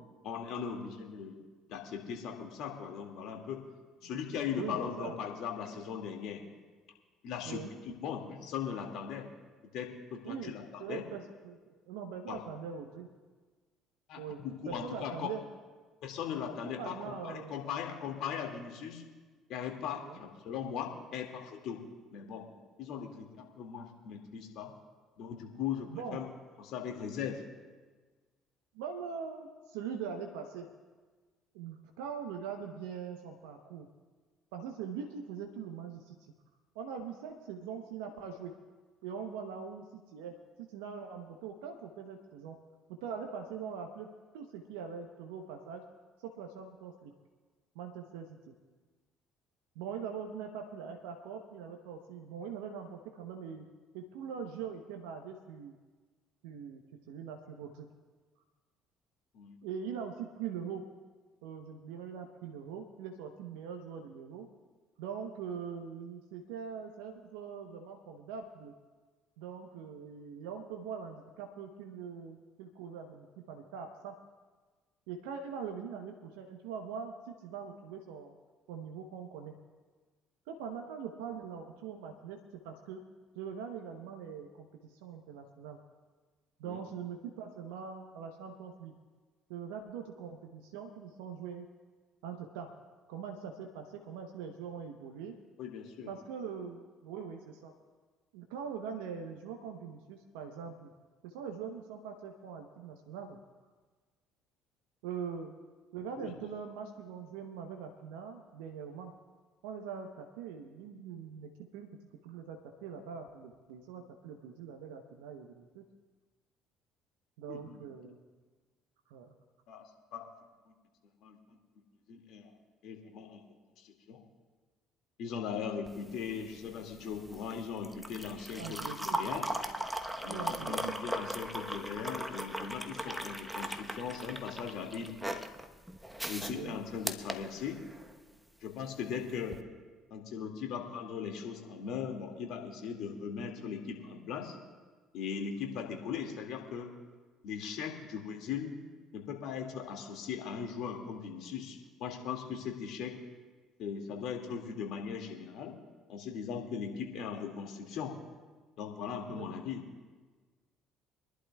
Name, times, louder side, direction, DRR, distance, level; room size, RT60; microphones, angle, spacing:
voice 1, 0.2-1.3 1.7-3.6 4.0-6.4 7.2-9.3 9.7-11.0 12.3-12.4 14.1-15.3 16.0-19.0 19.5-21.8 22.1-22.4 22.8-23.3 23.6-24.7 25.2-26.3 26.6-27.4 59.3-59.6 86.6-86.8 95.6-96.1 106.2-106.3 117.5-118.1 119.7-119.8 120.1-120.3 121.2-121.4 122.1-122.5 122.8-123.4 123.8-124.2 125.2-129.5 130.2-135.5 136.3-137.8 138.6-139.6 140.1-144.6 145.1-146.9 147.4-148.7 149.1-153.2 153.8-155.8 156.1-158.1 158.8-159.8, left 7 dB, 65° left, 1 dB, 2.2 m, -39 dB
voice 2, 4.5-5.2 7.4-7.7 10.2-13.1 14.2-15.4 16.6-17.7 20.0-20.2 25.9-26.2 28.7-30.7 31.5-33.9 34.5-36.2 36.7-38.5 39.0-39.8 40.1-42.6 43.0-44.1 44.3-45.8 46.2-47.1 47.7-48.5 49.7-53.7 53.9-55.8 56.4-56.8 57.1-57.9 59.6-60.8 61.4-64.5 65.0-68.7 69.4-74.2 75.1-78.4 78.7-79.5 80.5-82.4 82.6-83.0 83.3-85.8 86.6-88.9 89.5-91.7 92.2-92.7 93.1-95.3 96.1-97.7 98.3-100.9 101.2-103.4 105.0-105.5 105.9-109.1 109.6-111.9 112.2-115.8 117.4-118.2 119.1-119.3 128.6-129.2 130.2-131.0 136.5-136.8 145.6-145.8 159.3-159.6, right 6 dB, 75° right, 4 dB, 0.9 m, -42 dB
sound 1, 125.9-138.2 139.4-139.6, right 1 dB, 5° right, 1.0 m, -38 dB
26.5 x 11.5 x 2.3 m, 1.4 s
hypercardioid pair, 55°, 0 cm